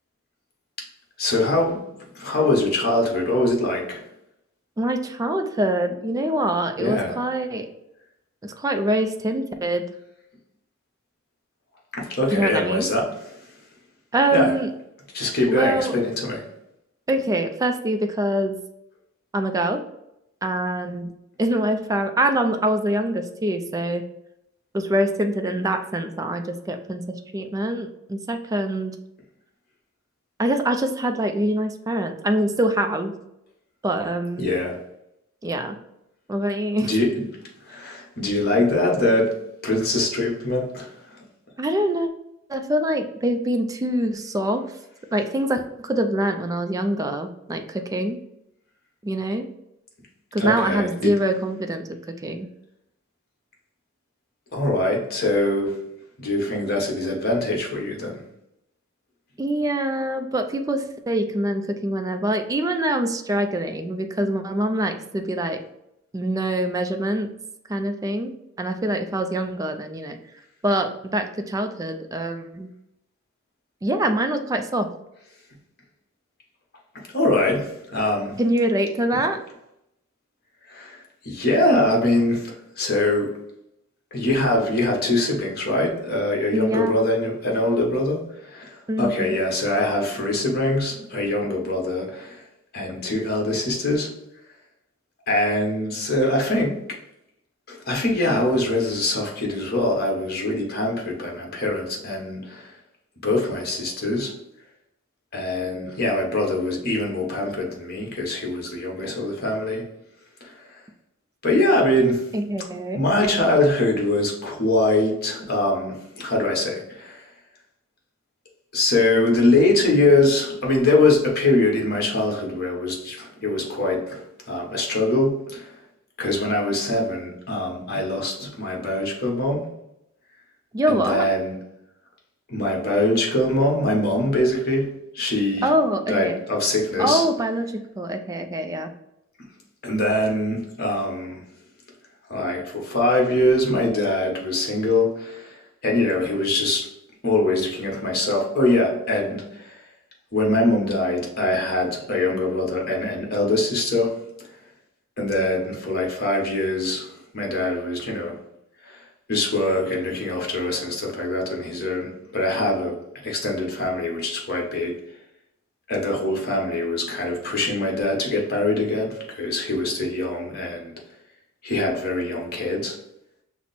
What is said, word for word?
So how how was your childhood? What was it like? My childhood, you know what? It was Yeah. quite it was quite rose tinted. You know Okay, what I and what's mean? that? Yeah. Um, Just keep going. Explain well, it to me. okay, firstly because I'm a girl and in my family and I'm, I was the youngest too, so it was rose tinted in that sense that I just get princess treatment. And second, I guess I just had like really nice parents. I mean, still have, but um, Yeah. yeah. What about Do you? you do you like that? That princess treatment? I don't know. I feel like they've been too soft. Like things I could have learnt when I was younger, like cooking, you know? Because now I Okay. have Did zero confidence with cooking. all right. So do you think that's a disadvantage for you then? Yeah, but people say you can learn cooking whenever. Like, even though I'm struggling because my mum likes to be like, no measurements kind of thing. And I feel like if I was younger, then, you know. But back to childhood, um, yeah, mine was quite soft. All right. Um, Can you relate to that? yeah. I mean, so you have you have two siblings, right? Uh, your younger Yeah. brother and an older brother. Okay. Mm-hmm. Yeah. So I have three siblings: a younger brother and two elder sisters. And so I think I think yeah, I was raised as a soft kid as well. I was really pampered by my parents and both my sisters. And yeah, my brother was even more pampered than me because he was the youngest of the family. But yeah, I mean, Okay. my childhood was quite, um, how do I say? So the later years, I mean, there was a period in my childhood where it was it was quite um, a struggle because when I was seven, um, I lost my biological mom, You're and what? then my biological mom, my mom basically, she Oh, died okay. of Oh, sickness. biological. Okay, okay, yeah. And then, um, like for five years, my dad was single, and you know he was just always looking after myself. Oh yeah, and when my mom died, I had a younger brother and an elder sister. And then for like five years, my dad was, you know, just work and looking after us and stuff like that on his own. But I have a, an extended family, which is quite big. And the whole family was kind of pushing my dad to get married again because he was still young and he had very young kids.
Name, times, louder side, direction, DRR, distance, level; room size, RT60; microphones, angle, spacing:
voice 1, 1.2-1.8 2.1-4.0 6.8-7.2 11.9-13.1 14.3-14.5 15.1-16.4 34.4-34.7 36.8-37.3 37.7-39.4 39.6-41.2 50.4-51.1 54.5-55.8 56.2-58.2 77.1-78.4 80.7-83.3 84.1-92.4 92.7-94.1 95.3-96.8 97.7-102.8 103.2-104.3 105.3-109.8 110.4-110.8 111.4-112.3 112.9-117.2 118.7-125.8 126.2-129.7 130.9-131.5 132.5-135.7 136.1-137.2 139.8-141.4 142.3-146.9 147.2-149.8 150.3-154.1 155.2-158.3 158.8-162.9 163.2-164.9 165.9-170.9 171.6-173.0, left 2 dB, 45° left, -1 dB, 1.2 m, -23 dB
voice 2, 4.8-7.7 8.4-9.8 12.3-12.9 14.1-14.7 15.5-16.0 17.1-18.6 19.3-19.8 20.4-21.1 21.4-24.0 24.7-27.0 27.3-29.0 30.4-33.2 33.8-34.5 35.4-35.8 36.3-36.9 41.6-42.1 42.5-44.7 45.1-48.2 49.0-49.5 50.3-52.5 59.4-65.6 66.1-67.4 67.7-70.2 70.6-72.7 73.8-74.9 78.4-79.4 86.5-87.0 88.9-89.4 112.3-113.0 130.7-131.3 135.6-136.4 137.0-138.9, right 1 dB, 15° right, 7 dB, 0.3 m, -24 dB
5.9 x 2.0 x 4.1 m, 0.83 s
head